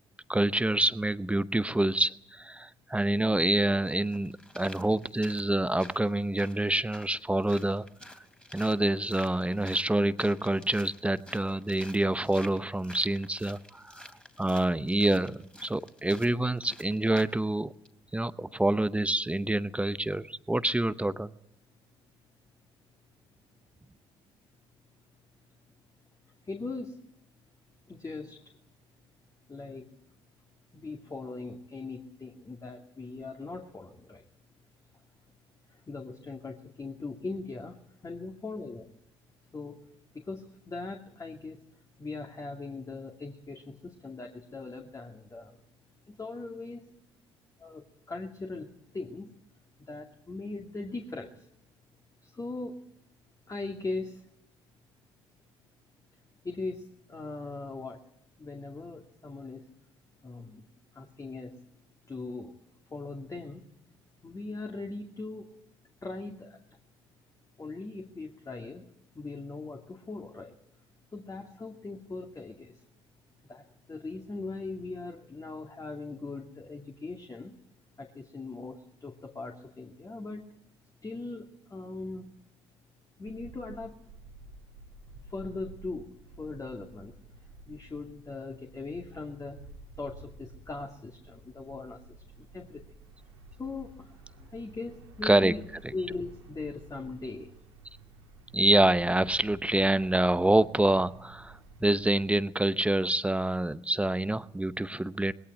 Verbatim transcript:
cultures make beautiful. And you know, yeah, in and hope these uh, upcoming generations follow the you know these uh, you know historical cultures that uh, the India follow from since uh, uh, year. So everyone's enjoy to you know follow this Indian culture. What's your thought on? It was just like we following anything that we are not following, right? The Western culture came to India and we follow it. So because of that, I guess we are having the education system that is developed, and uh, it's always a cultural thing that made the difference. So I guess it is uh, what whenever someone is um, asking us to follow them, we are ready to try that. Only if we try it, we'll know what to follow, right? So that's how things work, I guess. That's the reason why we are now having good education, at least in most of the parts of India. But still, um, we need to adapt further too for development. We should uh, get away from the thoughts of this caste system, the Varna system, everything. So I guess maybe Correct, we correct. reach there someday. Yeah, yeah, absolutely. And uh, hope uh, this the Indian cultures. Uh, it's uh, you know beautiful blend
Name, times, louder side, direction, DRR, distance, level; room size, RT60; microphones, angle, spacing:
voice 1, 0.3-7.8 8.5-14.0 14.4-17.7 18.1-21.3 95.2-95.5 98.5-105.3, right 1 dB, 10° right, 16 dB, 0.8 m, -27 dB
Foot Step grit Sand, 3.0-3.1 3.9-17.4 17.8-17.9, left 1 dB, 5° left, 3.0 m, -50 dB
voice 2, 26.5-27.0 27.9-28.4 29.5-29.9 30.7-34.2 35.9-37.8 38.0-38.9 39.5-39.8 40.1-41.6 42.0-45.6 46.1-46.8 47.6-48.7 48.9-49.3 49.9-51.3 52.2-52.8 53.5-54.2 56.4-58.0 58.4-59.6 60.2-60.7 60.9-61.5 62.1-62.5 62.9-63.6 64.2-65.5 66.0-66.6 67.6-68.8 69.1-70.5 71.1-72.8 73.5-77.5 78.0-80.4 81.0-82.3 83.2-83.9 85.3-86.1 86.4-87.1 87.7-89.6 90.0-92.0 92.4-92.8 93.6-94.1 94.5-97.5, left 3 dB, 25° left, 2 dB, 2.5 m, -39 dB
sound 1, 83.3-102.3, right 2 dB, 85° right, 2.4 m, -52 dB
20.5 x 17.0 x 8.4 m, 0.77 s
hypercardioid pair, 55°, 13 cm